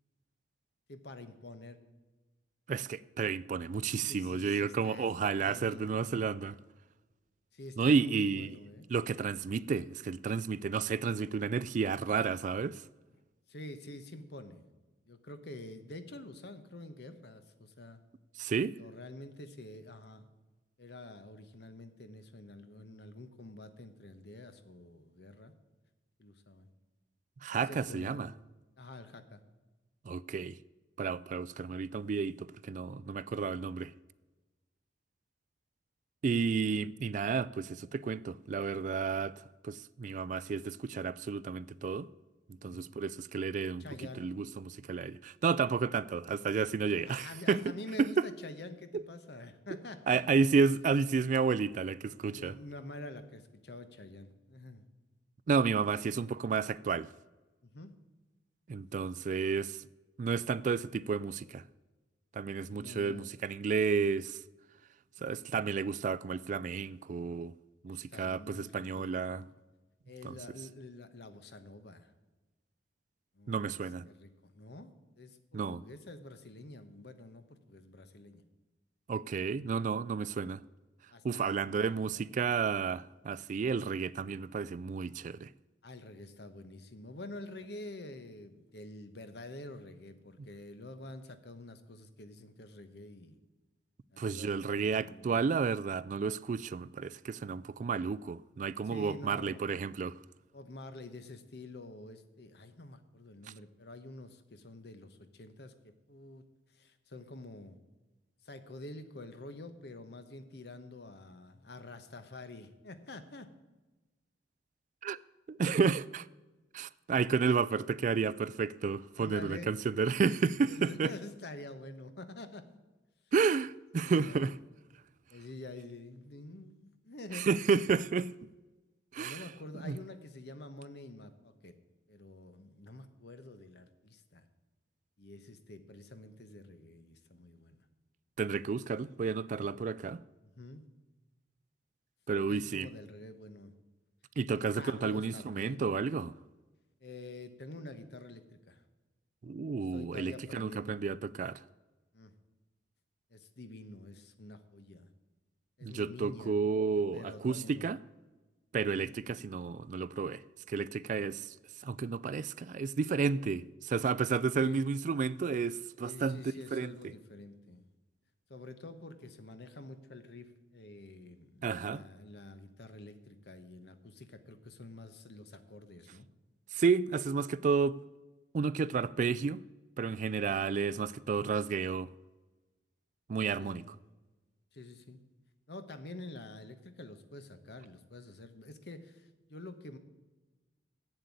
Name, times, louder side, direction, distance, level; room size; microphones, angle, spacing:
voice 1, 0.9-1.8 3.9-6.2 7.5-8.9 13.5-14.7 15.1-18.0 18.7-20.3 20.8-25.5 26.2-26.7 27.6-28.3 28.8-29.4 42.6-42.9 43.8-44.2 46.9-50.4 52.3-54.8 57.6-57.9 62.7-63.3 67.9-69.5 70.1-72.1 73.3-73.7 74.1-78.4 81.1-82.2 85.8-93.4 94.1-95.4 98.6-99.8 100.5-106.4 106.7-107.8 108.4-113.5 119.2-119.7 120.7-122.7 123.9-124.5 125.3-127.5 129.2-131.8 132.1-134.5 135.2-137.8 140.6-140.9 142.5-143.7 144.5-145.9 147.0-148.8 149.9-151.2 152.1-152.3 153.3-155.1 155.8-156.7 157.0-157.9 158.9-159.1 164.6-164.8 165.2-165.4 166.0-167.8 168.5-176.3 180.1-180.6 183.6-183.9 184.7-185.2 185.7-190.0, left 2 dB, 65° left, 1.1 m, -48 dB
voice 2, 2.7-6.6 7.8-8.5 8.9-12.8 18.4-18.7 27.4-28.3 30.1-30.6 31.0-33.9 36.2-39.3 39.6-42.1 42.6-43.8 44.2-47.7 48.0-48.2 48.9-49.0 50.1-52.5 55.5-57.1 58.7-59.8 60.2-61.6 62.3-64.4 65.2-67.5 67.8-69.4 70.2-70.3 73.5-74.1 75.5-75.8 79.1-80.6 81.2-85.5 94.2-100.2 115.0-115.2 115.5-116.3 116.7-121.1 123.3-124.5 127.3-128.5 129.1-129.4 129.8-129.9 138.4-140.2 142.3-142.9 144.4-146.3 149.4-151.6 155.8-158.0 158.7-160.4 160.7-161.5 161.8-166.4 166.7-166.9 171.6-172.0 176.7-178.0 178.5-179.6 180.0-182.1 183.3-183.8, right 5 dB, 45° right, 0.3 m, -31 dB
8.1 x 7.6 x 8.4 m
head